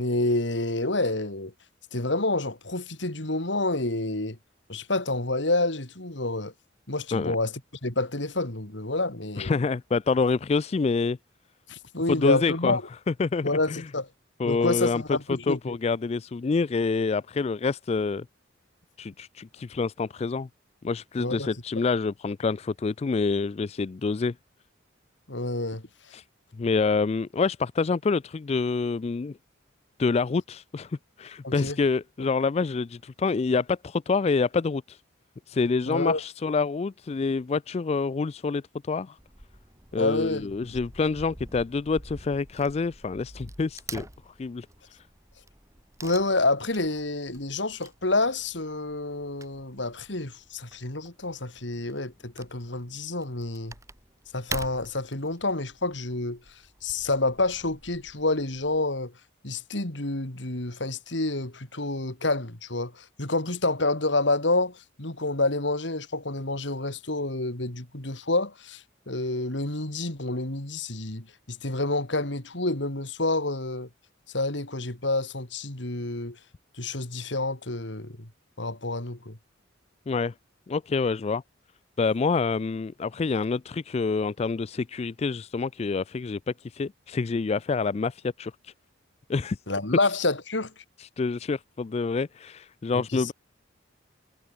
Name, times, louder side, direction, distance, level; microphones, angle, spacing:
voice 1, 0.0-1.5 1.9-4.4 4.7-6.5 6.9-7.5 7.8-9.5 11.7-12.8 13.4-14.1 14.4-15.7 21.2-21.5 25.3-25.8 31.4-31.8 35.9-36.2 40.0-40.8 46.0-53.7 54.3-56.4 56.8-59.1 59.4-73.9 74.3-76.4 76.8-78.3 78.6-79.4 89.7-90.7 92.9-93.3, left 2 dB, 65° left, 3.0 m, -28 dB
voice 2, 9.4-11.2 12.1-12.8 13.1-13.9 14.4-15.0 15.3-18.2 19.0-20.5 20.8-24.3 26.1-26.2 26.6-29.4 30.0-35.0 35.5-39.2 39.9-44.1 44.4-44.7 80.1-80.3 80.7-81.4 82.0-88.7 89.3-89.6 91.0-93.3, left 4 dB, 35° left, 0.3 m, -27 dB
Wood / Tearing, 39.2-58.8, right 2 dB, 15° right, 3.1 m, -46 dB
head